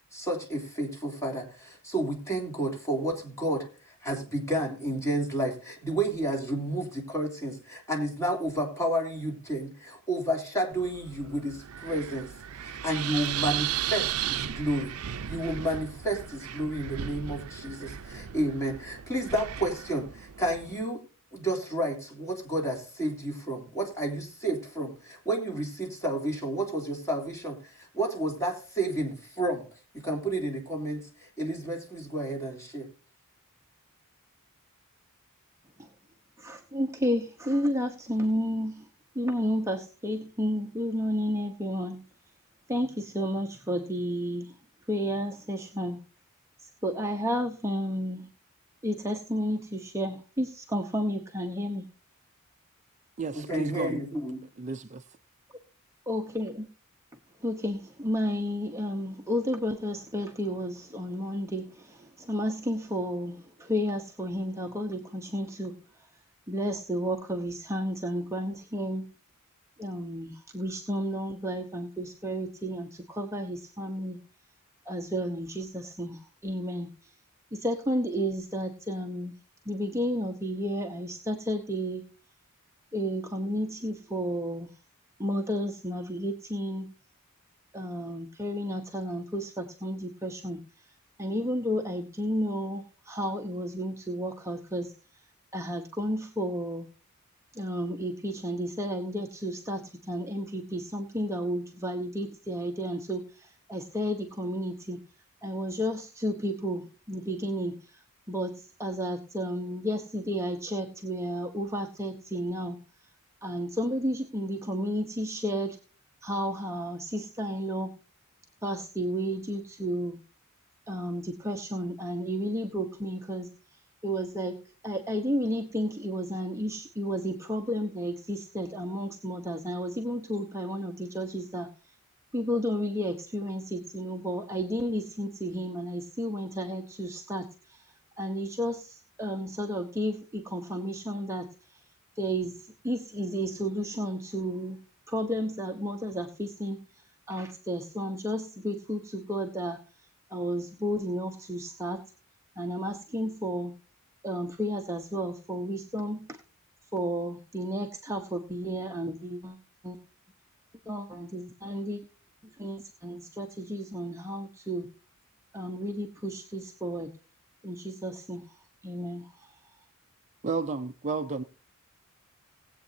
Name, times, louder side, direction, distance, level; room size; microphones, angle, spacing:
voice 1, 0.1-12.3 12.6-21.0 21.3-29.6 30.0-32.9 53.3-54.4, right 1 dB, 15° left, 3.3 m, -31 dB
Wind, 10.7-20.8, right 10 dB, 85° right, 0.6 m, -36 dB
voice 2, 36.4-38.9 39.1-42.0 42.7-44.6 44.9-46.0 46.6-48.3 48.8-51.9 56.1-56.7 57.4-65.8 66.5-69.1 69.8-74.2 74.9-77.1 77.5-79.3 79.7-82.0 82.9-84.7 85.2-86.9 87.7-90.6 91.2-94.9 95.5-96.9 97.5-105.0 105.4-108.0 108.3-112.8 113.4-115.8 116.2-117.9 118.6-120.2 120.9-123.5 124.0-124.6 124.8-131.7 132.3-141.8 142.2-144.8 145.1-149.8 150.3-152.0 152.6-153.7 154.2-156.4 156.9-159.6 159.8-160.0 160.9-162.0 162.6-164.9 165.5-167.1 167.6-168.4 168.8-169.5, equal, 15° right, 1.0 m, -32 dB
voice 3, 53.2-54.0 54.6-55.0 170.4-171.4, right 4 dB, 35° right, 0.5 m, -32 dB
19.5 x 8.3 x 2.7 m
head